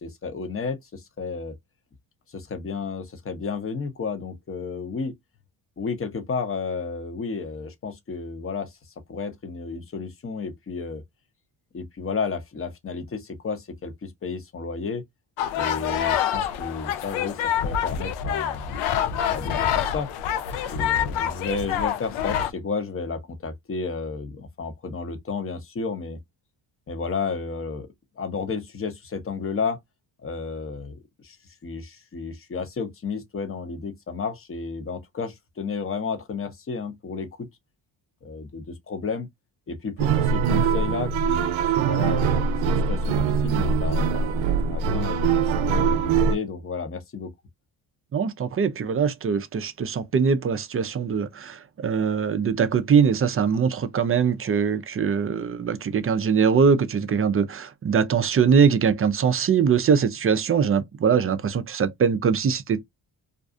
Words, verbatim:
ce serait honnête, ce serait, heu, ce serait bien ce serait bienvenu, quoi. Donc heu, oui, oui, quelque part, heu, oui, heu, je pense que, voilà, ça ça pourrait être une, une solution et puis, heu et puis voilà, la fi la finalité, c'est quoi? C'est qu'elle puisse payer son loyer et je pense que ça, oui, ça pourrait permettre, heu, de faire ça. Je vais je vais faire ça, tu sais quoi? Je vais la contacter, heu, enfin, en prenant le temps, bien sûr, mais mais voilà, heu, aborder le sujet sous cet angle-là, heu, je suis je suis je suis assez optimiste, ouais, dans l'idée que ça marche et bah, en tout cas, je tenais vraiment à te remercier, hein, pour l'écoute, heu, de de ce problème et puis pour tous ces conseils-là qui, voilà, c'est une situation difficile, mais tu as tu m'aider, donc voilà, merci beaucoup. Non, je t'en prie et puis voilà, je te je te je te sens peiné pour la situation de, heu, de ta copine et ça, ça montre quand même que que, bah, que tu es quelqu'un de généreux, que tu es quelqu'un de d'attentionné, que tu es quelqu'un de sensible aussi à cette situation. J'ai l'im voilà, j'ai l'impression que ça te peine comme si c'était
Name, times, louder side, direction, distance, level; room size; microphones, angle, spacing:
voice 1, 0.0-1.5 2.3-5.2 5.8-8.8 9.1-11.0 11.7-15.0 15.6-18.8 19.3-20.1 20.7-26.2 26.9-27.9 28.2-29.8 30.2-31.4 31.6-37.5 38.2-39.3 39.7-44.4 44.6-47.3, left 5 dB, 25° left, 0.8 m, -32 dB
sound 1, 15.4-22.5, left 9 dB, 85° left, 0.6 m, -26 dB
sound 2, 40.0-46.4, right 6 dB, 75° right, 0.6 m, -22 dB
voice 2, 48.1-62.8, right 6 dB, 30° right, 0.4 m, -22 dB
2.5 x 2.3 x 2.4 m
supercardioid pair, 70°, 48 cm